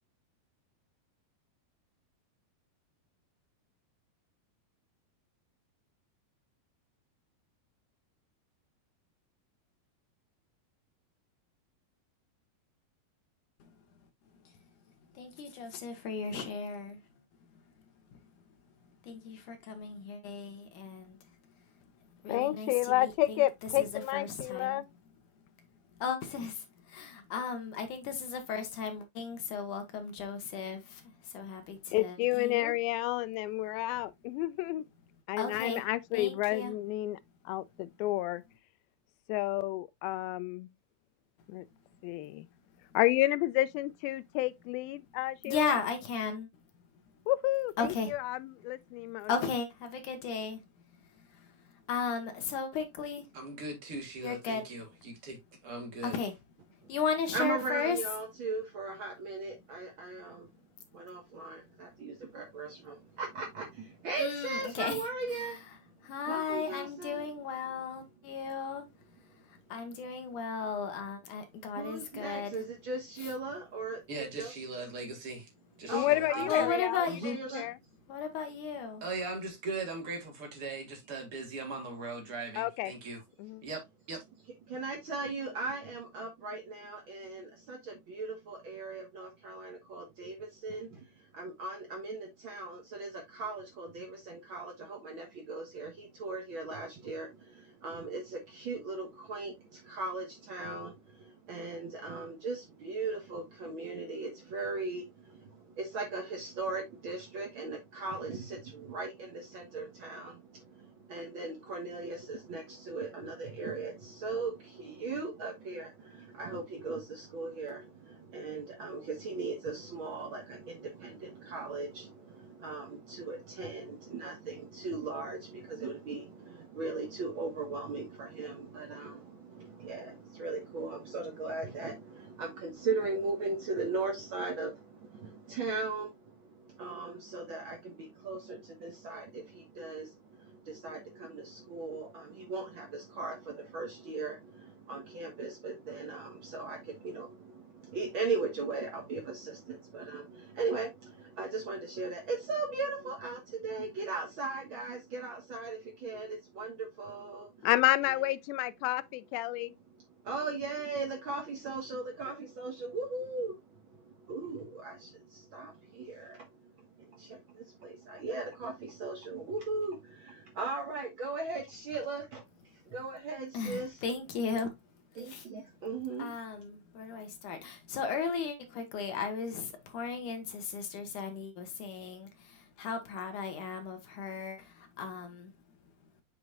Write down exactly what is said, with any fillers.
Thank you, Joseph, for your share. Thank you for coming here today, and really Thanks, nice Sheila. To take it. This take is the, the mic, first Sheila. Time. Oh, sis. Um, I think this is the first time reading, so welcome, Joseph. So happy to. It's you and Ariel, and then we're out. and okay, I'm actually running you. out the door. So, um, let's see. Are you in a position to take lead, uh, Sheila? Yeah, I can. Woohoo! Thank okay. you. I'm listening mode. Okay. Have a good day. Um. So quickly. I'm good too, Sheila. You're good. Thank you. You take. I'm good. Okay. You want to share I'm first? I'm y'all too for a hot minute. I I um went offline. I have to use the restroom. Hey mm, sis, okay. How are you? Hi. Welcome, I'm doing well. Thank you. I'm doing well. Um, God Who's is good. Next? Is it just Sheila or? Yeah, just Joe? Sheila and Legacy. Just oh, what about you? Well, what about you? What about you? Oh yeah, I'm just good. I'm grateful for today. Just uh, busy. I'm on the road driving. Okay. Thank you. Mm-hmm. Yep. Yep. Can I tell you, I am up right now in such a beautiful area of North Carolina called Davidson. I'm on. I'm in the town. So there's a college called Davidson College. I hope my nephew goes here. He toured here last year. Um, it's a cute little quaint college town, and um, just beautiful community. It's very. It's like a historic district, and the college sits right in the center of town. And then Cornelius is next to it, another area. It's so cute up here. I hope he goes to school here, and um, because he needs a small, like an independent college um, to attend. Nothing too large because it would be really too overwhelming for him. But um, yeah, it's really cool. I'm sort of glad that I'm considering moving to the north side of town um, so that I can be closer to this side if he does decide to come to school. Um, he won't have his card for the first year on campus, but then um, so I could, you know, any which way I'll be of assistance. But um, anyway, I just wanted to share that. It's so beautiful out today. Get outside, guys. Get outside if you can. It's wonderful. I'm on my way to my coffee, Kelly. Oh, yay. The coffee social. The coffee social. Woohoo. Ooh, I should stop here and check this place out. Yeah, the coffee social. Woohoo. All right. Go ahead, Sheila. Go ahead, sis. Thank you. Thank you. Mm-hmm. Um, where do I start? So earlier, quickly, I was pouring into Sister Sandy, was saying how proud I am of her. Um,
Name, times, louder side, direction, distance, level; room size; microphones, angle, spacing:
voice 1, 15.1-17.0 18.1-18.2 19.0-21.3 22.2-24.8 26.0-32.7 35.4-35.8 36.1-36.7 45.4-46.5 47.8-48.2 49.3-50.7 51.1-53.3 54.2-54.7 56.0-56.3 56.9-58.0 64.2-65.0 65.4-68.9 69.4-72.6 73.2-73.3 76.5-77.2 78.1-79.1 173.5-174.7 175.2-175.5 176.2-185.6, left 6 dB, 65° left, 2.3 m, -36 dB
voice 2, 22.3-24.8 31.9-34.8 35.3-37.2 37.5-38.4 39.3-40.7 41.5-41.7 42.0-42.5 42.9-45.7 47.3-49.3 75.9-77.7 82.6-82.9 83.4-83.6 157.6-159.7, left 17 dB, 80° left, 2.2 m, -30 dB
voice 3, 53.3-56.2 74.1-75.5 75.8-76.7 77.1-77.6 79.0-83.2 83.6-84.2, right 3 dB, 45° right, 2.4 m, -40 dB
voice 4, 57.3-60.5 60.9-65.6 66.3-67.2 71.8-74.0 74.4-74.5 75.9-76.8 77.3-77.6 84.7-157.7 160.2-166.6 167.0-172.4 172.8-174.0 175.2-176.3, right 3 dB, 75° right, 1.1 m, -38 dB
7.9 x 5.8 x 2.4 m
omnidirectional pair, 4.6 m